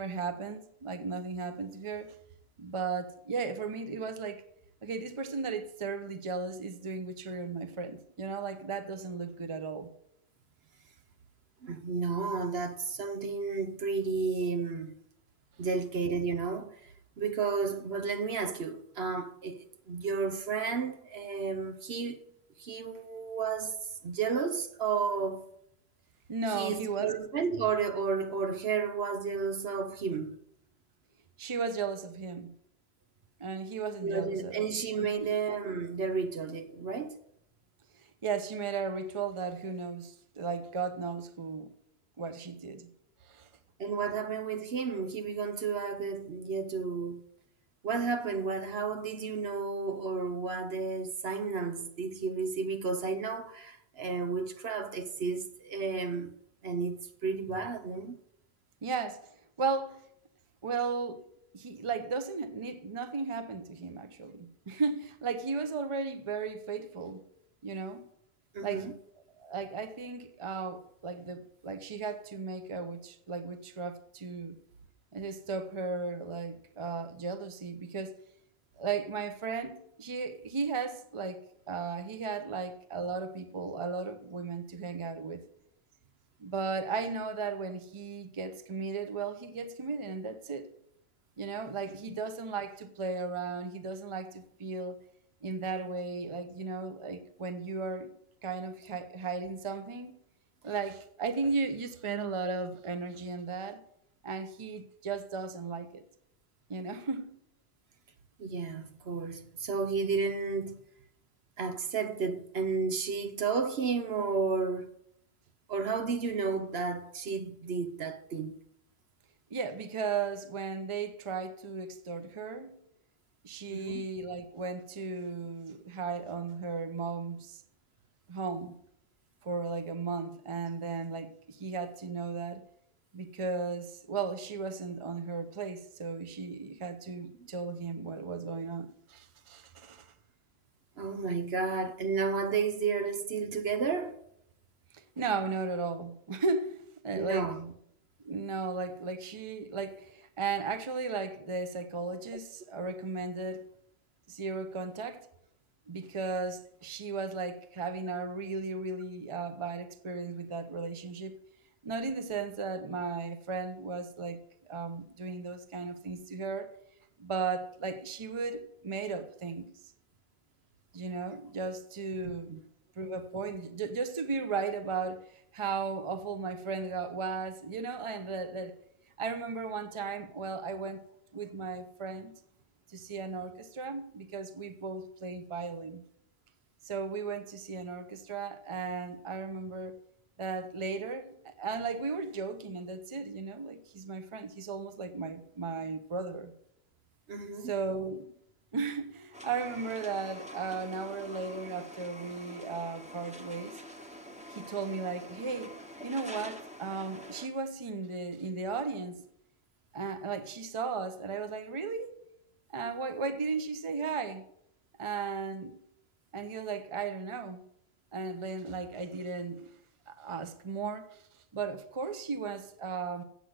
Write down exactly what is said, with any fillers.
never happened, like nothing happened to her. But yeah, for me it was like, okay, this person that is terribly jealous is doing witchery on my friend. You know, like that doesn't look good at all. No, that's something pretty um, delicate, you know, because. But let me ask you, um, it, your friend, um, he he was jealous of No, he his was. girlfriend, or or or her was jealous of him. She was jealous of him, and he wasn't jealous at And all. she made the the ritual, right? Yes, she made a ritual that who knows, like God knows who, what she did. And what happened with him? He began to act, uh, yeah, to. What happened? What? How did you know, or what the signals did he receive? Because I know uh, witchcraft exists, um, and it's pretty bad. Eh? Yes. Well, well, he like doesn't need nothing happened to him actually. Like he was already very faithful, you know. Like, Mm-hmm. like I think, uh, like the like she had to make a witch like witchcraft to to stop her like uh jealousy because like my friend he he has like uh he had like a lot of people, a lot of women to hang out with, but I know that when he gets committed, well, he gets committed and that's it. You know, like he doesn't like to play around, he doesn't like to feel in that way, like, you know, like when you are kind of hi- hiding something. Like I think you you spend a lot of energy on that, and he just doesn't like it, you know. Yeah, of course. So he didn't accept it, and she told him, or or how did you know that she did that thing? Yeah, because when they tried to extort her, she like went to hide on her mom's home for like a month, and then like he had to know that because, well, she wasn't on her place, so she had to tell him what was going on. Oh my God! And nowadays they are still together? No, not at all. Uh, like No. no, like like she like, and actually like the psychologist recommended zero contact because she was like having a really really uh, bad experience with that relationship, not in the sense that my friend was like um, doing those kind of things to her, but like she would made up things, you know, just to prove a point, ju- just to be right about how awful my friend got was, you know. And that, that I remember one time, well, I went with my friend to see an orchestra because we both play violin, so we went to see an orchestra, and I remember that later, and like we were joking, and that's it, you know, like he's my friend, he's almost like my my brother. Mm-hmm. So I remember that uh, an hour later, after we uh, part ways, he told me like, "Hey, you know what? Um, she was in the in the audience, uh, like she saw us," and I was like, "Really? Uh, why why didn't she say hi?" And and he was like, "I don't know," and then like I didn't ask more, but of course he was. Um,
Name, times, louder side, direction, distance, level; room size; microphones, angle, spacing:
voice 1, 0.0-2.2 2.6-4.4 4.8-9.9 26.3-27.1 31.4-32.5 33.4-34.7 35.0-35.3 38.0-41.7 42.2-42.9 43.2-43.5 58.8-59.3 59.6-60.0 60.6-61.2 61.5-67.2 67.6-68.0 68.6-68.9 69.4-74.6 75.1-78.2 78.8-85.4 86.4-90.7 91.4-95.0 95.4-98.1 98.4-100.2 100.6-103.8 104.2-106.0 106.7-107.4 119.5-122.8 123.4-127.6 128.3-128.8 129.4-132.6 133.1-140.1 144.9-147.5 148.2-153.6 154.3-155.3 155.9-161.4 161.8-166.7 167.2-169.7 170.9-172.5 173.0-178.8 179.2-181.0 181.3-182.3 182.9-186.0 186.8-190.0 190.4-196.5 197.6-198.2 198.7-203.8 204.5-205.7 206.0-209.2 209.9-212.2 212.7-214.4 215.0-215.8 216.3-217.6 218.1-219.8 220.1-221.2 221.5-223.2, right 4 dB, 35° right, 0.7 m, -36 dB
voice 2, 11.6-14.9 15.6-16.8 17.2-22.2 22.6-23.7 24.0-25.5 26.5-30.4 34.0-37.1 43.8-47.2 47.8-56.3 56.6-58.2 68.5-68.9 92.1-92.2 108.4-110.8 111.6-114.9 115.7-118.6 123.7-124.0 141.0-144.2 147.1-147.7 172.5-172.6 197.3-197.7, right 5 dB, 70° right, 1.1 m, -32 dB
sound 1, 199.3-207.5, equal, 5° right, 0.8 m, -46 dB
8.2 x 7.9 x 7.9 m
omnidirectional pair, 1.1 m